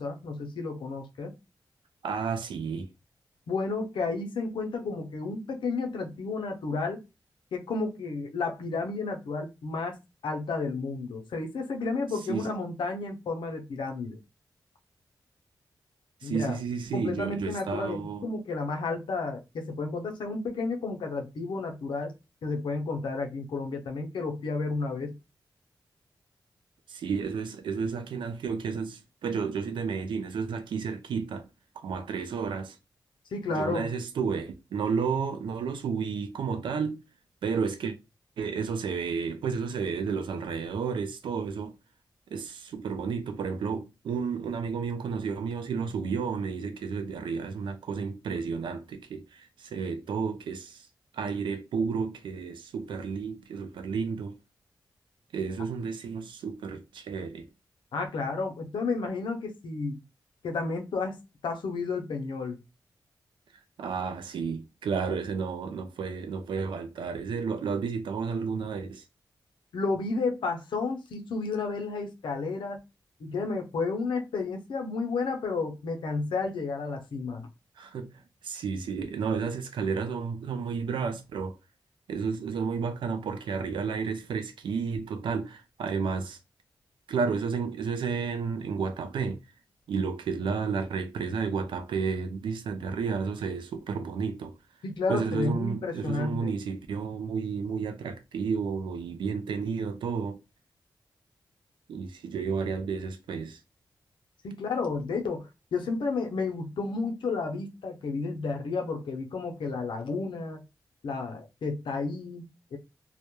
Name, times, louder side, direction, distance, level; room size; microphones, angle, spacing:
voice 1, 0.0-1.3 3.5-7.0 7.5-9.9 10.2-14.2 16.2-16.6 16.9-22.1 22.4-25.2 33.3-33.9 57.9-60.0 60.4-61.2 61.4-62.6 69.7-72.8 73.2-77.5 94.8-96.5 104.4-110.6 111.0-112.8, left 4 dB, 80° left, 0.5 m, -32 dB
voice 2, 2.0-2.9 12.3-12.5 16.2-18.3 26.9-31.5 31.8-32.8 33.5-37.0 37.4-38.0 38.4-41.7 42.3-50.9 51.1-54.4 55.3-57.5 63.8-69.0 77.8-78.1 78.4-81.6 82.1-86.4 87.1-89.4 89.9-94.5 95.1-100.4 101.9-103.6, right 5 dB, 85° right, 0.4 m, -32 dB
2.1 x 2.0 x 2.9 m
cardioid pair, 50°, 8 cm